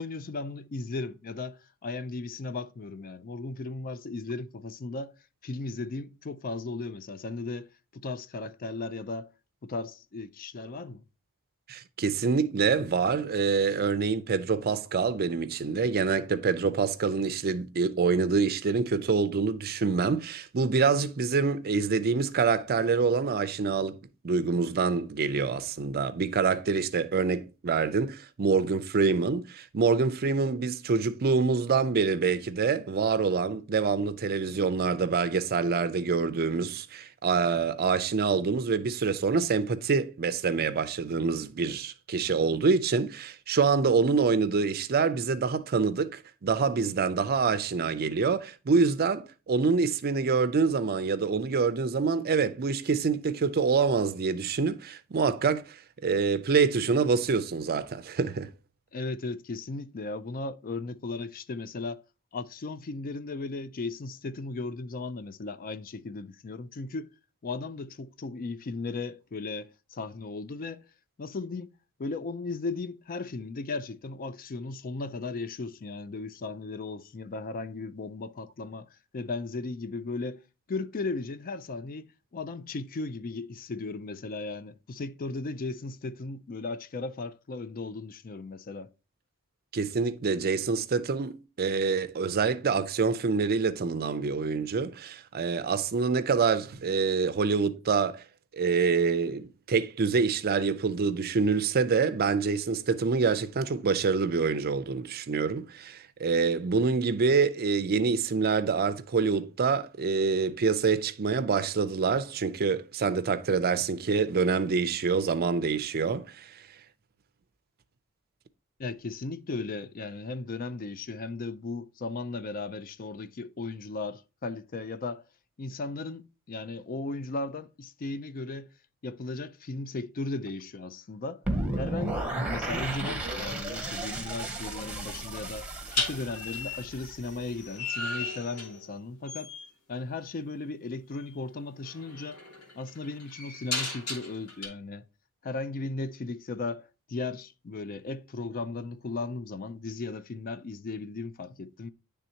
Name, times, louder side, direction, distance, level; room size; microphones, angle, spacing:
voice 1, 0.0-5.1 5.4-9.3 9.6-11.0 58.9-62.0 62.3-67.1 67.4-70.8 71.2-71.7 72.0-78.9 79.1-80.4 80.7-88.9 118.8-125.2 125.6-128.7 129.0-131.4 131.8-132.2 132.5-135.7 136.0-139.5 139.9-142.4 142.8-145.0 145.4-151.9, left 3 dB, 40° left, 0.4 m, -36 dB
voice 2, 11.7-24.0 24.2-55.8 56.0-58.5 89.7-98.2 98.5-116.6, right 5 dB, 45° right, 0.5 m, -26 dB
sound 1, 131.5-137.5, right 1 dB, 5° right, 1.0 m, -34 dB
sound 2, 133.3-133.6 135.9-139.0 139.2-139.7 141.2-141.3 141.8-144.7, left 3 dB, 75° left, 2.7 m, -35 dB
10.5 x 3.5 x 2.8 m
head